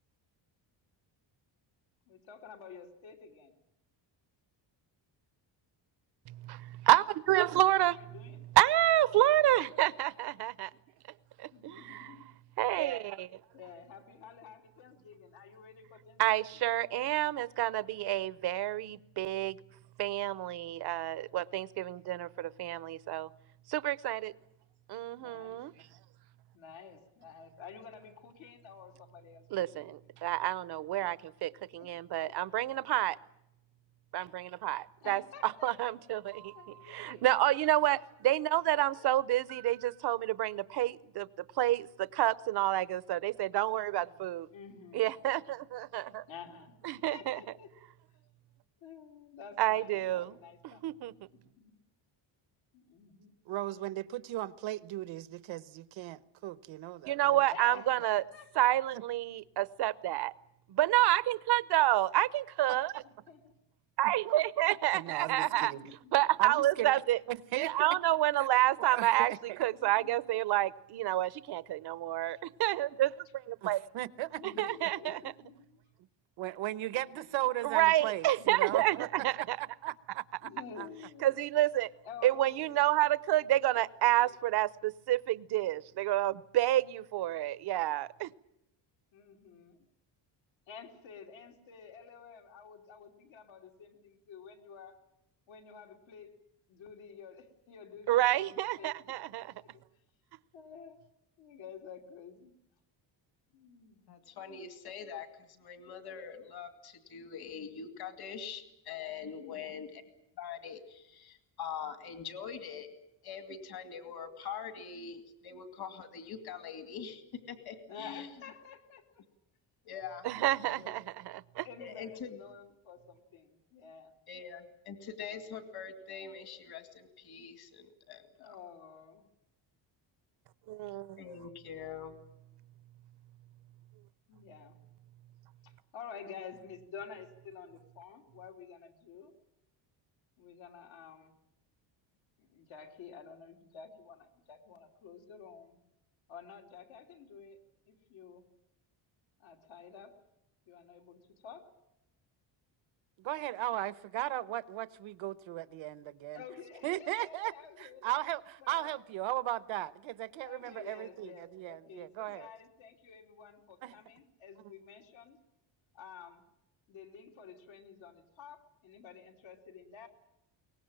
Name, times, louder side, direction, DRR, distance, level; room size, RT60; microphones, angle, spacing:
voice 1, 2.1-3.6 7.8-8.5 11.5-12.3 13.5-16.5 25.2-25.7 26.5-29.7 31.8-32.0 32.2-32.4 35.0-36.2 36.5-37.5 38.7-39.1 44.5-45.1 46.3-47.9 48.8-50.9 51.3-51.7 52.7-53.4 57.5-58.8 63.0-63.6 65.3-66.2 68.7-68.9 69.8-70.2 74.4-75.8 76.9-77.2 80.4-81.3 82.0-82.9 83.7-83.9 84.1-84.3 89.1-89.9 90.7-95.1 95.5-96.4 96.7-99.8 100.5-101.0 101.4-102.5 103.5-104.0 109.4-109.8 117.9-119.2 120.4-120.8 121.6-124.1 128.4-129.3 134.3-134.8 135.6-139.3 140.4-141.3 142.4-145.8 146.3-147.6 147.9-148.4 149.4-150.2 150.7-151.7 156.3-158.0 158.6-158.9 160.4-165.4 165.9-166.4 166.9-170.1, left 7 dB, 75° left, 3 dB, 3.3 m, -51 dB
voice 2, 6.3-8.0 8.6-10.7 11.4-12.1 12.6-13.3 16.2-19.6 20.0-23.3 23.7-24.3 24.9-25.7 29.5-33.2 34.1-41.3 41.6-44.5 44.9-46.2 46.8-47.4 49.6-50.4 50.8-51.1 57.0-58.2 58.6-60.3 60.7-62.9 64.0-65.7 66.1-67.2 67.5-69.3 69.6-73.1 73.5-73.8 74.6-75.1 77.6-79.6 81.2-81.9 82.2-88.3 98.1-99.5 120.2-121.7 130.7-131.2, right 15 dB, 55° right, 18 dB, 0.8 m, -29 dB
voice 3, 53.5-57.4 58.9-59.0 62.7-62.8 64.0-64.4 64.7-66.0 66.4-66.9 67.3-68.0 68.4-68.5 68.8-69.7 73.6-74.4 76.4-80.5 80.8-80.9 153.2-156.4 156.8-162.5 163.8-163.9, right 15 dB, 80° right, 16 dB, 1.0 m, -37 dB
voice 4, 104.1-110.0 110.4-112.9 113.2-117.2 117.5-118.3 119.9-120.2 120.7-120.9 121.8-122.3 124.3-128.6 131.2-132.1, left 7 dB, 55° left, 9 dB, 2.5 m, -43 dB
23.0 x 19.0 x 8.9 m, 0.84 s
cardioid pair, 150°, 46 cm